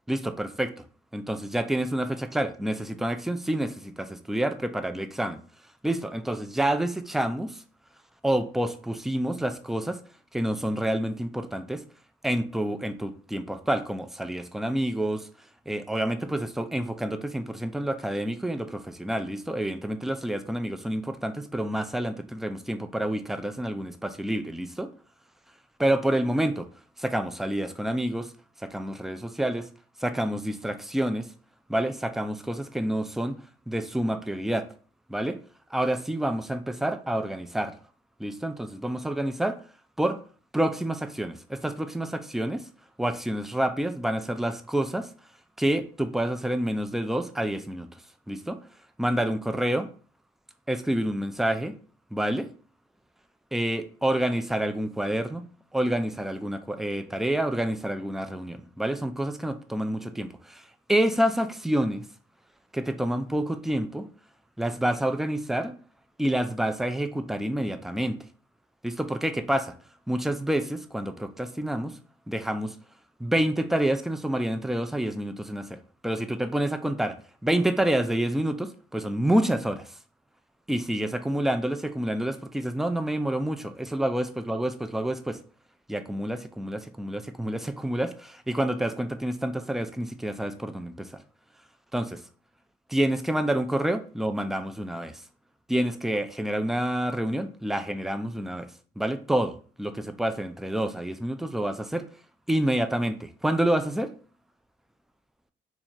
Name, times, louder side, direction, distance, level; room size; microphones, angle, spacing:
voice 1, 0.1-0.7 1.1-5.4 5.8-7.5 8.2-10.0 10.3-11.8 12.2-15.3 15.7-24.9 25.8-26.7 27.0-28.3 28.6-29.7 30.0-31.3 31.7-33.4 33.7-34.7 35.1-35.4 35.7-37.7 38.2-39.6 40.0-40.2 40.5-42.6 43.0-45.1 45.6-47.9 48.3-48.6 49.0-49.9 50.7-51.7 52.1-52.5 53.5-55.4 55.7-60.3 60.9-62.0 62.7-64.1 64.6-65.7 66.2-68.2 68.8-69.7 70.1-71.9 72.3-72.7 73.2-77.2 77.4-79.8 80.7-85.4 85.9-91.1 91.9-92.2 92.9-95.1 95.7-98.7 99.0-102.0 102.5-104.1, right 1 dB, ahead, 0.4 m, -28 dB
2.9 x 2.4 x 4.3 m
cardioid pair, 90°, 20 cm